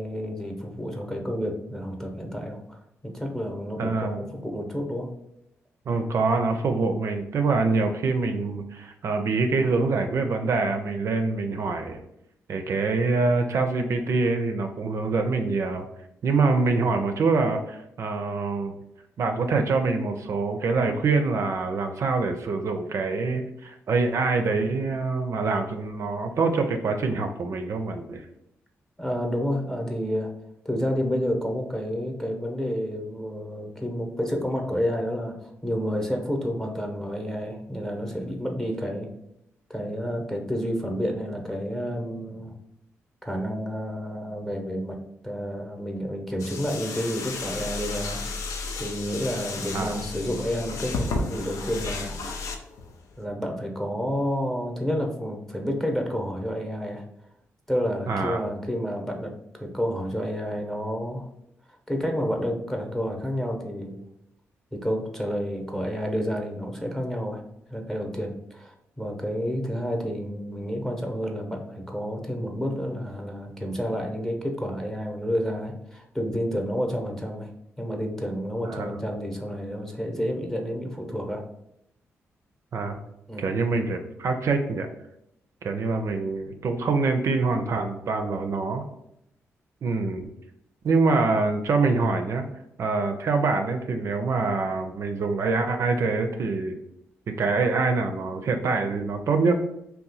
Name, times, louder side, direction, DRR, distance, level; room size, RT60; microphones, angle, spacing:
voice 1, 0.0-2.8 3.0-5.1 29.0-30.3 30.6-39.1 39.7-42.5 43.2-45.0 45.2-48.3 48.8-52.2 53.2-57.0 57.7-59.3 59.6-61.3 61.9-64.0 64.7-67.4 67.7-77.5 77.8-81.4 83.3-83.5, equal, 5° left, 3 dB, 0.8 m, -30 dB
voice 2, 3.8-4.3 5.9-12.0 12.5-15.9 16.2-18.8 19.2-28.3 49.7-50.0 58.1-58.4 78.6-78.9 82.7-83.0 83.4-84.9 85.6-88.8 89.8-90.3 90.8-92.4 92.8-96.8 97.4-99.6, right 3 dB, 60° right, 5 dB, 0.4 m, -25 dB
sound 1, 46.4-53.2, left 3 dB, 75° left, 0.4 m, -33 dB
2.7 x 2.2 x 4.0 m, 0.80 s
supercardioid pair, 55°, 6 cm